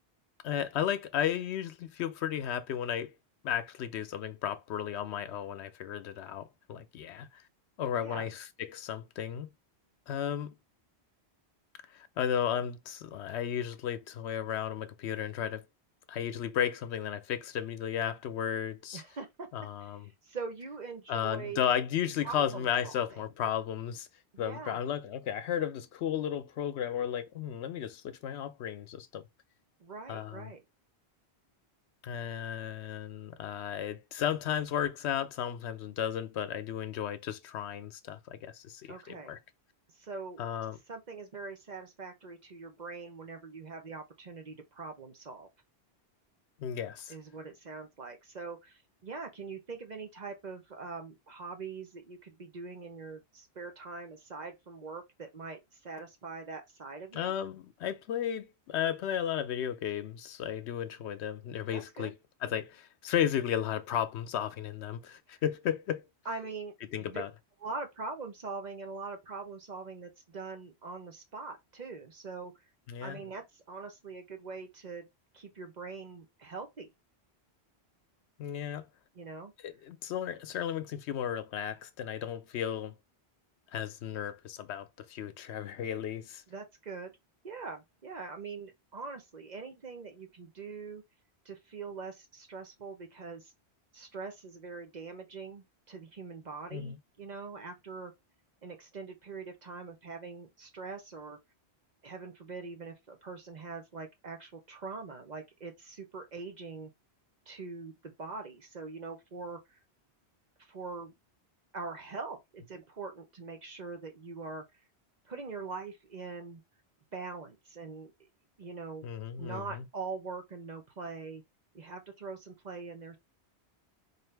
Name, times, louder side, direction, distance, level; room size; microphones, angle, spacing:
voice 1, 0.4-3.1 3.4-6.4 6.7-7.4 7.8-9.5 10.1-10.5 11.9-15.6 16.1-19.0 19.5-20.1 21.1-24.1 24.4-29.2 30.1-30.5 32.0-39.4 40.4-40.8 46.6-47.1 57.1-62.2 62.4-66.0 66.9-67.3 72.9-73.2 78.4-78.8 79.6-83.0 83.7-86.4 96.7-97.0 119.0-119.8, left 9 dB, 85° left, 0.9 m, -34 dB
voice 2, 18.9-19.5 19.8-19.9 20.2-21.7 22.2-23.0 24.3-24.8 29.8-30.6 38.9-39.4 39.9-40.4 40.9-45.5 47.1-57.3 61.7-62.1 66.2-67.2 67.6-72.5 73.0-75.1 75.3-76.9 79.1-79.5 86.5-87.1 87.4-91.0 91.4-93.5 93.9-98.1 98.6-101.4 102.0-106.9 107.5-109.8 110.6-111.1 111.7-114.6 115.3-116.6 117.1-118.1 118.6-119.1 119.4-121.4 121.7-123.2, right 4 dB, 45° right, 0.8 m, -43 dB
4.1 x 2.6 x 3.3 m
omnidirectional pair, 1.1 m